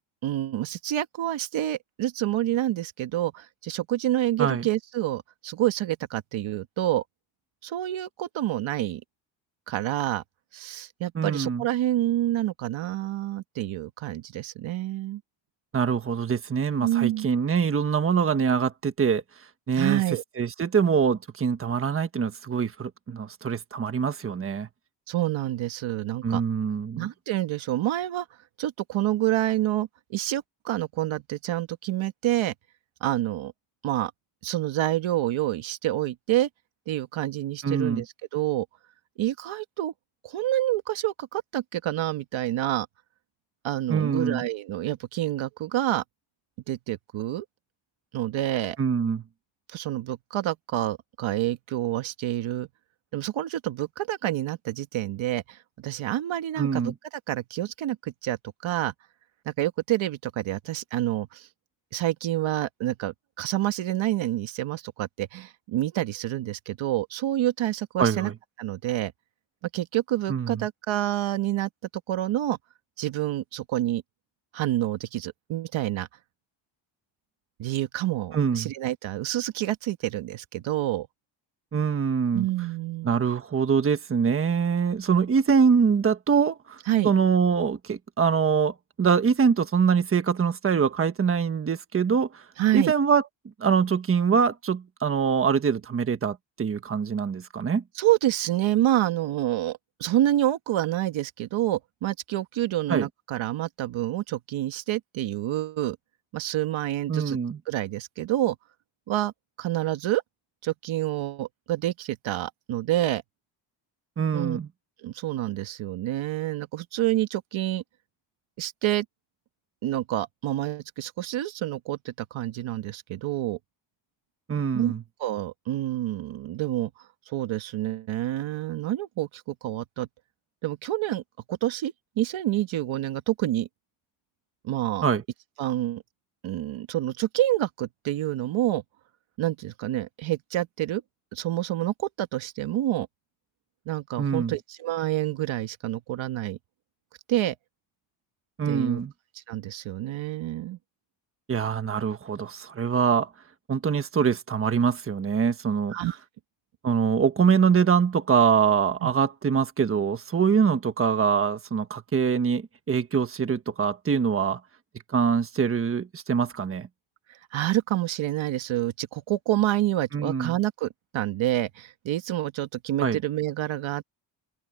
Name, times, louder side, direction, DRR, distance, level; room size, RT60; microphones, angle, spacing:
voice 1, 0.2-7.0 7.6-9.0 9.7-10.2 10.5-15.2 16.8-17.3 19.7-20.2 25.1-26.4 26.9-28.2 28.6-32.5 33.0-33.5 33.8-34.1 34.4-36.5 36.9-38.0 38.3-38.6 39.2-39.9 40.2-42.9 43.6-46.0 46.7-47.4 48.1-48.8 49.7-52.7 53.1-56.9 57.3-58.9 59.4-61.5 61.9-68.3 68.6-69.1 69.7-71.7 72.1-72.6 73.0-74.0 74.5-76.1 77.6-81.1 82.3-83.1 86.9-87.1 92.6-92.9 97.9-106.0 106.3-107.4 107.7-108.6 109.1-109.3 109.6-110.2 110.6-113.2 114.3-114.6 115.0-117.8 118.6-119.0 119.8-123.6 124.7-124.9 125.2-126.9 127.3-130.1 130.6-131.2 131.5-133.7 134.6-135.0 135.6-136.0 136.4-138.8 139.4-141.0 141.3-143.1 143.8-146.6 147.3-147.5 148.7-149.0 149.5-150.8 155.9-156.2 159.0-159.1 167.5-174.0, right 14 dB, 85° right, 1.6 m, -28 dB
voice 2, 11.1-11.6 15.7-19.2 19.7-20.0 20.4-24.7 26.2-27.1 37.6-38.0 43.9-44.4 48.8-49.2 56.6-56.9 68.0-68.3 70.3-70.6 78.3-78.7 81.7-82.5 83.0-92.4 92.7-93.2 93.6-97.8 102.9-103.0 107.1-107.6 114.2-114.7 124.5-125.0 135.0-135.2 144.2-144.5 148.6-149.1 151.5-153.3 153.7-156.0 156.8-164.6 165.1-166.9 170.1-170.6 173.0-173.2, right 6 dB, 30° right, 1.3 m, -24 dB
open air
wide cardioid pair, 175°, 46 cm